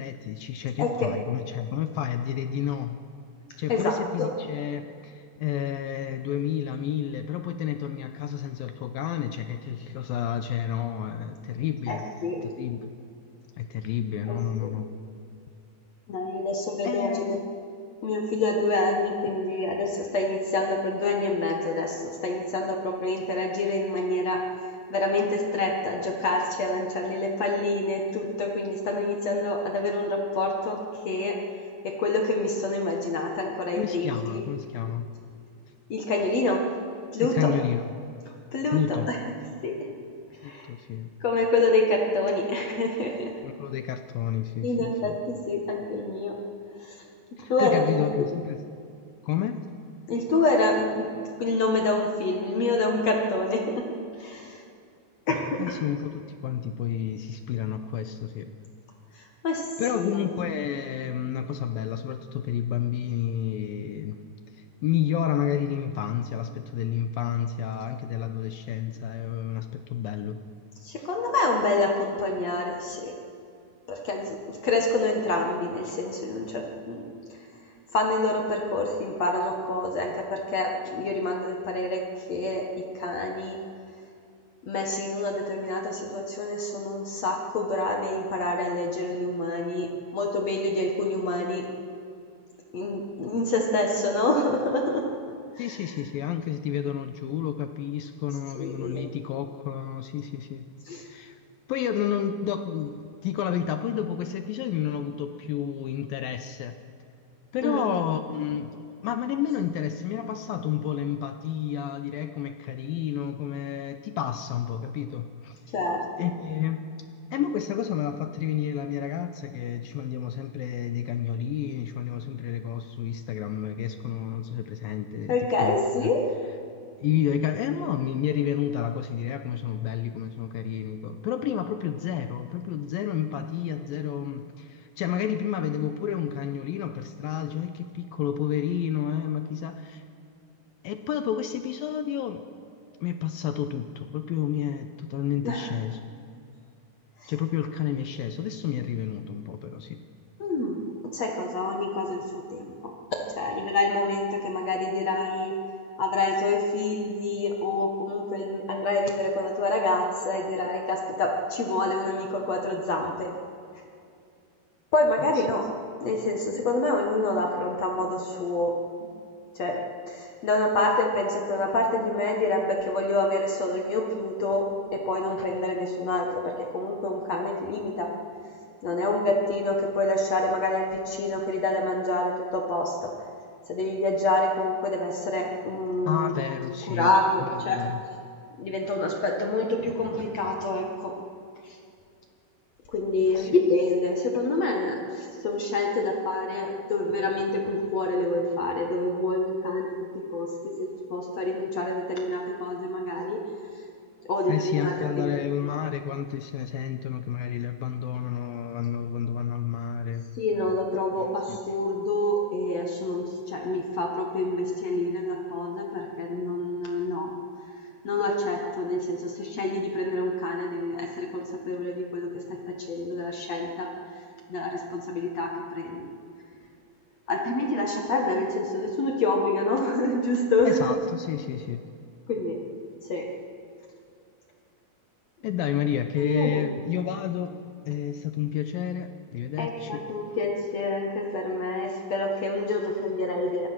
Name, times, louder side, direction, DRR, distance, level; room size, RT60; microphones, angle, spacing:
voice 1, 0.0-3.0 3.6-12.0 12.4-12.9 13.6-14.9 16.8-17.4 33.8-35.1 37.2-37.9 38.7-39.1 40.4-41.1 43.4-45.2 47.4-48.6 49.2-49.6 55.6-58.5 59.8-64.2 64.6-70.4 95.6-100.7 101.0-101.4 101.7-103.0 103.2-106.8 107.5-108.7 109.0-115.6 116.2-116.8 117.3-125.3 125.6-126.1 127.0-140.0 140.8-142.4 143.0-146.0 147.3-150.0 165.2-165.4 186.1-187.1 187.4-188.0 193.4-193.5 204.5-210.2 211.2-211.6 230.7-231.8 235.4-237.6 237.9-240.0, left 10 dB, 80° left, 8 dB, 2.2 m, -30 dB
voice 2, 0.8-1.1 3.7-4.3 11.9-12.4 14.3-14.7 16.1-17.4 18.0-24.4 24.9-31.4 31.8-34.4 35.9-36.6 37.1-37.5 38.5-38.8 39.1-39.2 39.6-39.7 40.4-40.7 41.2-43.3 44.6-46.4 46.8-47.0 47.5-48.3 50.1-51.1 51.4-53.8 54.2-54.6 55.3-55.8 59.1-59.6 59.9-60.2 70.8-73.1 73.9-77.0 77.9-83.6 84.6-91.7 92.7-95.0 95.6-95.8 98.5-99.0 100.9-101.0 107.6-107.9 115.7-116.0 125.3-126.2 145.4-145.7 147.2-147.3 150.4-152.9 153.3-155.5 156.0-163.3 164.9-165.7 166.0-168.7 169.0-169.1 169.6-169.8 170.1-178.1 178.8-183.1 183.7-186.3 186.9-187.8 188.6-191.1 191.6-191.8 192.9-203.4 204.3-205.4 210.4-217.3 218.0-223.9 224.5-226.1 227.3-231.0 232.3-232.6 233.1-233.3 236.2-236.6 239.6-243.7, left 2 dB, 55° left, 2 dB, 2.1 m, -27 dB
26.5 x 20.5 x 6.1 m, 2.4 s
omnidirectional pair, 4.8 m